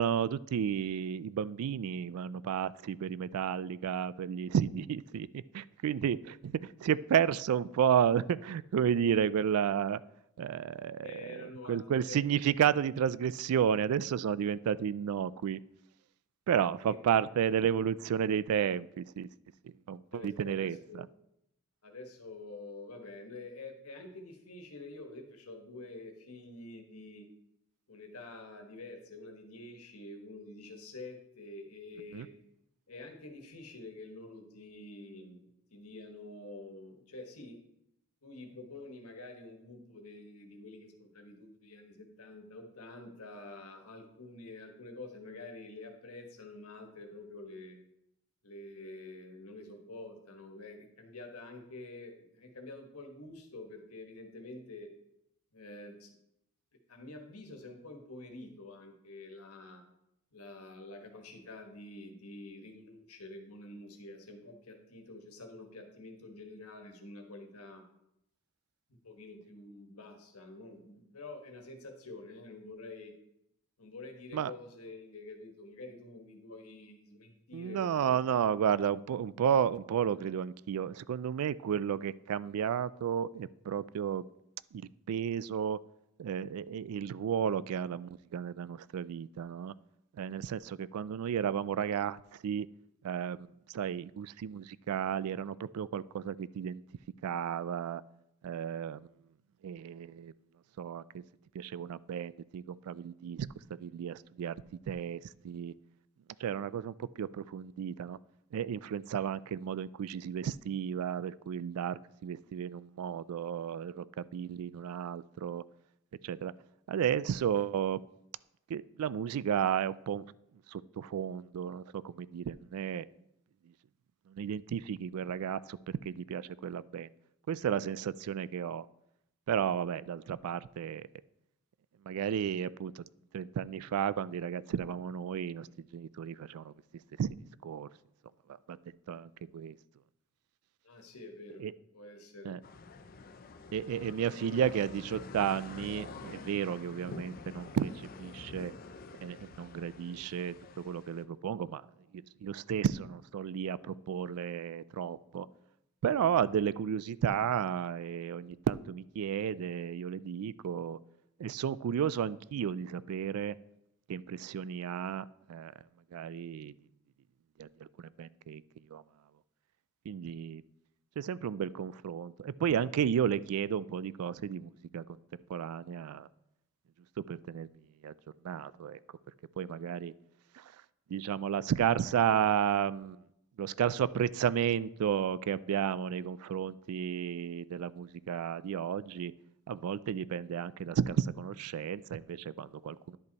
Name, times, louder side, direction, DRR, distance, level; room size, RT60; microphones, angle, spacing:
voice 1, 0.0-10.0 10.4-15.6 16.5-19.3 19.9-21.1 32.1-32.3 74.3-74.5 77.5-84.2 84.7-85.8 86.2-89.7 90.2-92.7 93.0-96.8 97.2-98.0 98.4-99.1 99.6-100.3 100.8-101.2 101.5-103.5 103.8-104.6 104.9-105.2 105.4-105.7 106.4-108.2 108.5-115.6 116.2-116.5 116.9-118.0 118.7-120.2 120.7-123.1 124.3-127.1 127.5-128.9 129.5-131.0 132.1-133.0 133.3-135.7 135.9-136.7 137.2-137.3 137.6-137.9 138.7-138.8 139.1-139.8 141.6-141.7 142.4-142.6 143.7-148.7 149.2-151.8 152.4-155.5 156.0-161.0 161.4-163.5 164.1-165.7 166.1-166.7 167.6-168.6 168.9-169.0 170.1-170.6 171.2-175.0 175.5-176.3 177.3-177.7 178.0-178.1 178.4-179.0 179.6-180.1 180.5-180.7 181.1-183.2 183.6-189.3 189.7-193.2, right 8 dB, 85° right, 20 dB, 0.3 m, -32 dB
voice 2, 11.0-12.3 16.6-17.6 20.1-21.0 21.8-27.3 27.9-32.3 32.9-35.4 35.7-37.6 38.2-47.8 48.4-54.9 55.5-56.1 56.9-59.8 60.3-67.8 68.9-73.1 73.8-78.2 109.1-109.3 140.8-141.7 141.9-142.6 144.4-144.5, left 2 dB, 80° left, 4 dB, 1.4 m, -48 dB
sound 1, 142.6-151.2, left 3 dB, 40° left, 0.5 m, -47 dB
10.5 x 5.3 x 4.0 m, 0.80 s
head